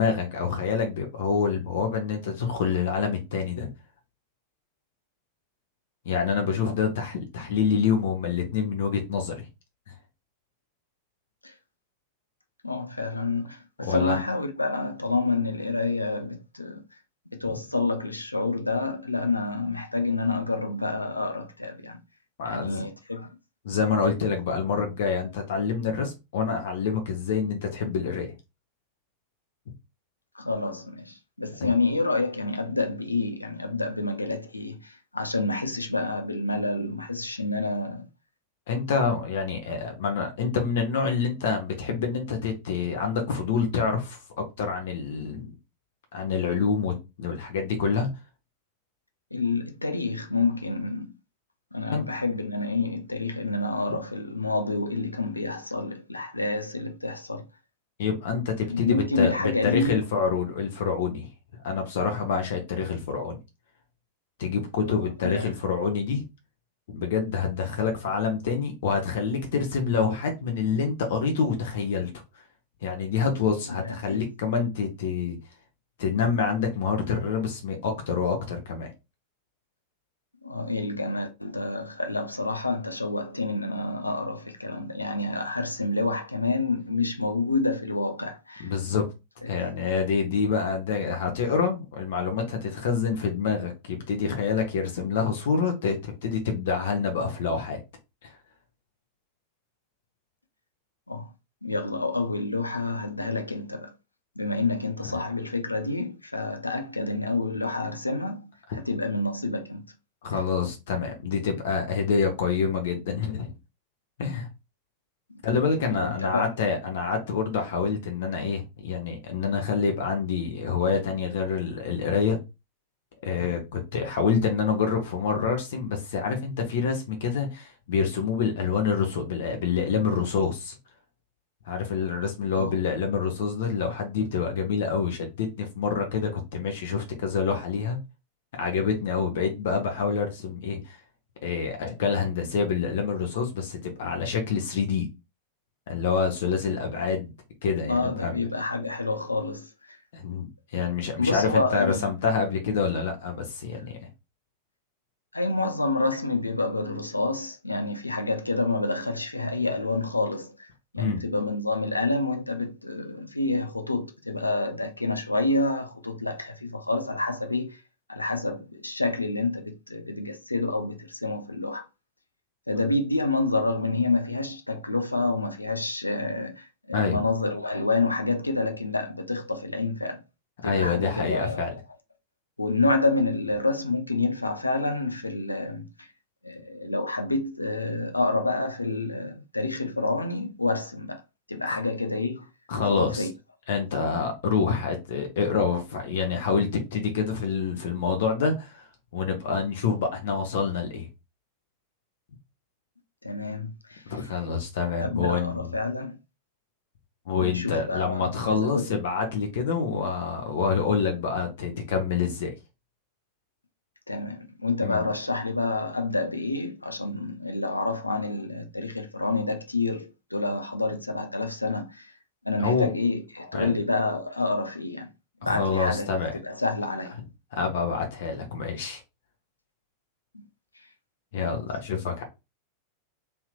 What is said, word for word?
دماغك او خيالك بيبقى هو البوابة ان انت تدخل للعالم التاني ده. يعني انا بشوف ده تحل... تحليلي ليهم هما الاتنين من وجهة نظري. اه فعلا. بس والله ولا حاول بقى طالما ان القراية بت... بتوصل لك للشعور ده، لا انا محتاج ان انا اجرب بقى اقرا كتاب يعني. انت يعني تحب؟ زي ما انا قلت لك بقى، المرة الجاية انت تعلمني الرسم وانا اعلمك ازاي ان انت تحب القراية. خلاص ماشي. بس يعني ايه رأيك، يعني ابدأ بايه، يعني ابدأ بمجالات ايه عشان ما احسش بقى بالملل وما احسش ان انا. انت يعني آه، ما أنا انت من النوع اللي انت بتحب ان انت تت... عندك فضول تعرف اكتر عن ال... عن العلوم والت- والحاجات دي كلها. التاريخ ممكن. انا انت بحب ان انا ايه التاريخ، ان انا اقرا في الماضي وايه اللي كان بيحصل، الاحداث اللي بتحصل. يبقى انت تبتدي بالت... يمكن بحاجة بالتاريخ قديمة. الفرعون الفرعوني. انا بصراحة بعشق التاريخ الفرعوني. تجيب كتب التاريخ لا الفرعوني دي، بجد هتدخلك في عالم تاني وهتخليك ترسم لوحات من اللي انت قريته وتخيلته. يعني دي هتوص ده هتخليك اكيد. كمان ت... ت... تنمي عندك مهارة الرسم اكتر واكتر كمان. آه، ايه الجمال ده. خ- لا بصراحة انت شوقتني ان انا اقرا في الكلام ده، يعني هرسم لوح كمان مش موجودة في الواقع. بالظبط. يعني هي دي دي بقى ده هتقرا المعلومات هتتخزن في دماغك، يبتدي خيالك يرسم لها صورة ت- تبتدي تبدعها لنا بقى في لوحات. اه يلا، أو اول لوحة هديها لك انت بقى، بما انك انت صاحب الفكرة دي، فتأكد ان اول لوحة هرسمها هتبقى من نصيبك انت. خلاص تمام، دي تبقى هدية قيمة جدا. خلي بالك، انا انا انت بقى. قعدت انا قعدت برضه حاولت ان انا ايه يعني ان انا اخلي يبقى عندي هواية تانية غير ال- القراية. آه كنت حاولت ان انا اجرب في مرة ارسم، بس عارف انت في رسم كده بيرسموه بالالوان الرصاص، بالاقلام الرصاص. عارف الرسم اللي هو اه بالاقلام الرصاص ده، اللوحات دي بتبقى جميلة قوي. شدتني في مرة كده كنت ماشي شفت كذا لوحة ليها، عجبتني قوي. بقيت بقى بحاول ارسم ايه, إيه اشكال هندسية بالاقلام الرصاص، بس تبقى على شكل ثري دي، اللي هو ثلاثي الابعاد كده يعني، اه ده فاهم. بيبقى حاجة حلوة خالص. يعني مش مش بص عارف هو انت انا رسمتها قبل كده ولا لا، بس يعني. اي معظم رسمي بيبقى بالرصاص، يعني في حاجات كده ما بدخلش فيها اي الوان خالص. يعني امم بتبقى بنظام القلم، وانت بت في خطوط بتبقى داكنة شوية، خطوط لا خفيفة خالص، على حسب ايه، على حسب الشكل اللي انت بت بتجسده او بترسمه في اللوحة. فده بيديها منظر، رغم ان هي ما فيهاش تكلفة وما فيهاش آه، آه، ايوه مناظر والوان وحاجات كده، لكن لا بتخطف العين فعلا. بتبقى ايوه، دي حاجة حقيقة حلوة. فعلا. والنوع ده من الرسم ممكن ينفع فعلا في ال- آه، لو حبيت آه، أقرأ بقى في التاريخ الفرعوني وأرسم بقى، تبقى حاجة كده إيه، خلاص. إضافية. انت روح ات- اقرا ف- يعني حاول تبتدي كده في ال- في الموضوع ده، ونبقى نشوف بقى احنا وصلنا لإيه. تمام. خلاص تمام. أبدأ أقرأ وان... فعلا ونشوف وانت لما بقى عايز أقول تخلص إيه. ابعت لي كده و... وهقول لك بقى ت... تكمل ازاي. تمام. وأنت بقى ما... رشح لي بقى أبدأ بإيه، عشان اللي أعرفه عن التاريخ الفرعوني ده كتير، دول حضارة سبعة آلاف سنة. أنا هو محتاج إيه تقول لي بقى أقرأ في إيه يعني. ابعت لي خلاص حاجة كده تمام، تبقى سهلة عليا. هبقى ابعتها لك. ماشي، يلا اشوفك.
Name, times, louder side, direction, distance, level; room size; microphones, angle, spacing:
voice 1, 0.0-3.7 6.1-9.4 13.8-14.2 22.4-22.9 23.6-28.3 31.6-31.7 38.7-45.5 46.1-48.1 51.9-52.0 58.0-61.3 61.6-63.4 64.4-66.2 66.9-72.1 72.8-75.4 76.0-78.9 88.6-89.1 89.5-97.8 98.2-98.3 105.0-105.2 110.2-113.5 114.2-114.5 115.4-122.4 123.2-130.8 131.7-138.0 138.5-141.0 141.4-145.1 145.9-147.3 147.6-148.4 150.1-154.0 161.0-161.2 176.9-177.2 180.6-181.7 191.7-191.8 192.7-193.3 193.7-198.8 199.1-201.1 204.1-205.8 207.3-212.5 214.8-215.0 222.6-222.9 223.5-223.7 225.4-226.4 227.5-229.0 231.3-232.2, left 6 dB, 60° left, 0.7 m, -27 dB
voice 2, 12.6-16.8 17.4-22.0 22.4-23.3 30.4-31.0 31.4-34.8 35.1-38.1 49.3-51.1 51.7-57.4 58.7-60.0 64.9-65.4 74.1-74.3 80.4-88.7 101.1-101.2 101.6-103.9 104.4-108.4 108.7-109.8 116.0-116.4 132.5-132.7 147.8-149.7 151.2-152.0 155.3-160.5 160.9-167.8 168.1-171.8 172.7-176.5 176.9-180.2 180.6-181.6 182.6-185.8 186.4-191.2 191.5-192.4 192.9-193.3 203.2-204.0 205.0-206.2 207.4-208.8 214.1-221.9 222.5-225.1 225.4-226.1 226.5-227.2, left 3 dB, 85° left, 0.4 m, -28 dB
3.3 x 2.8 x 2.2 m
figure-of-eight pair, 90°, 0 cm